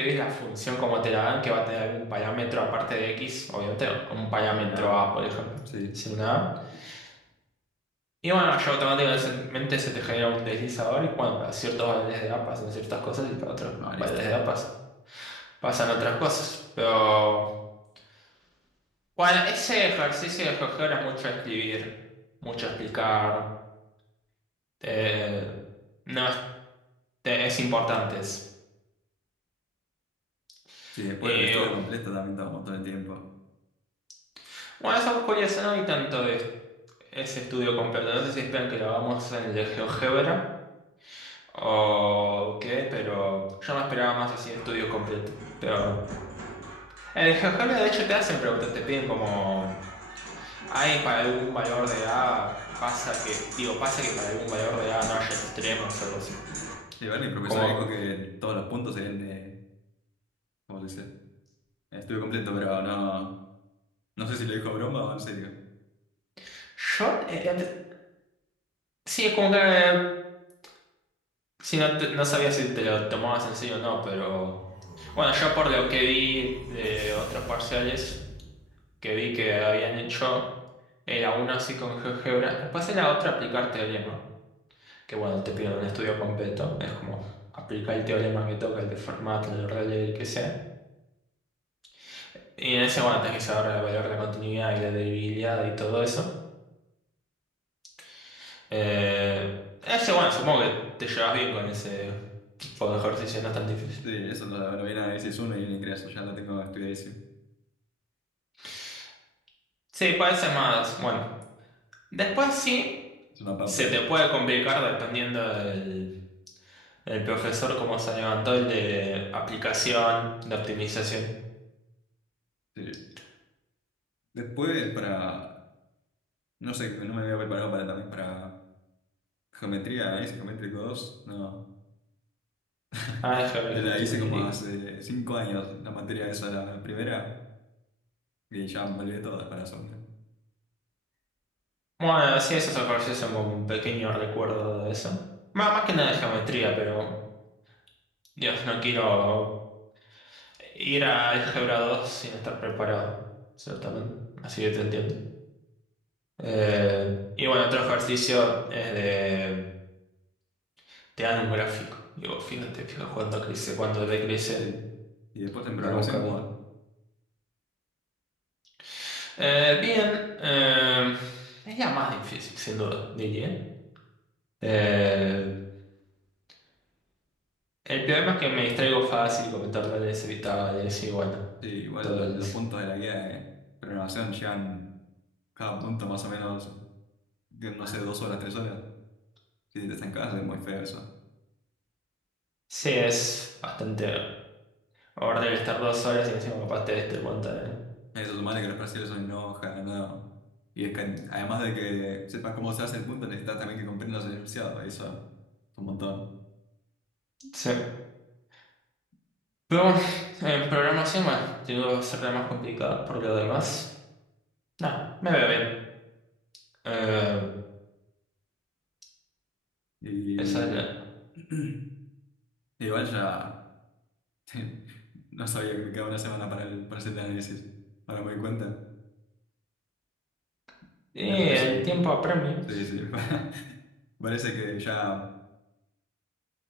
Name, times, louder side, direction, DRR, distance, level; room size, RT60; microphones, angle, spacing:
voice 1, 0.0-5.5 5.9-7.1 8.2-13.7 14.0-14.6 15.1-17.5 19.2-21.9 22.4-23.5 24.8-25.5 26.1-26.3 27.2-28.4 30.7-31.7 34.4-36.4 37.1-40.4 41.0-45.2 45.6-46.0 47.0-49.7 50.4-52.5 52.8-56.3 57.5-57.7 66.4-67.7 69.1-70.0 71.6-74.6 75.0-78.2 79.0-80.4 81.1-84.2 84.9-87.2 87.7-90.5 92.0-92.3 92.6-96.3 98.0-99.5 99.8-100.7 101.0-102.2 102.6-104.0 108.6-109.1 109.9-111.2 112.1-112.9 113.7-116.1 117.1-121.3 133.2-134.5 142.0-145.2 145.5-147.1 148.4-149.5 150.1-153.1 153.6-154.1 154.4-155.1 156.4-159.6 160.9-161.9 162.2-164.6 165.8-166.3 168.8-173.5 174.6-175.5 177.9-181.4 182.0-182.5 187.8-187.9 192.7-194.2 195.2-197.8 207.5-207.8 209.7-213.8 214.8-215.6 216.8-217.5 220.4-220.8 231.1-232.8, equal, ahead, -3 dB, 0.5 m, -27 dB
voice 2, 4.5-5.0 5.7-6.0 13.8-14.1 30.9-33.2 57.0-59.6 60.7-61.1 61.9-63.4 64.2-65.6 77.2-77.3 101.6-101.7 104.0-107.2 113.3-114.0 122.8-123.0 124.3-125.5 126.6-128.5 129.5-131.6 132.9-137.3 138.5-140.0 164.6-164.9 165.3-166.5 181.6-183.5 183.8-184.9 185.6-186.8 187.5-188.8 189.7-191.1 198.1-200.2 200.8-205.2 205.8-206.3 220.0-220.9 221.4-221.8 222.8-223.5 224.5-225.0 225.3-227.6 228.1-228.8 231.3-232.0 232.7-233.7 234.2-235.2, left 3 dB, 70° left, 5 dB, 0.5 m, -33 dB
sound 1, 44.5-56.8, right 2 dB, 70° right, 1.0 m, -39 dB
sound 2, 73.9-78.9, right 1 dB, 35° right, 0.9 m, -42 dB
5.9 x 2.8 x 2.3 m, 0.95 s
head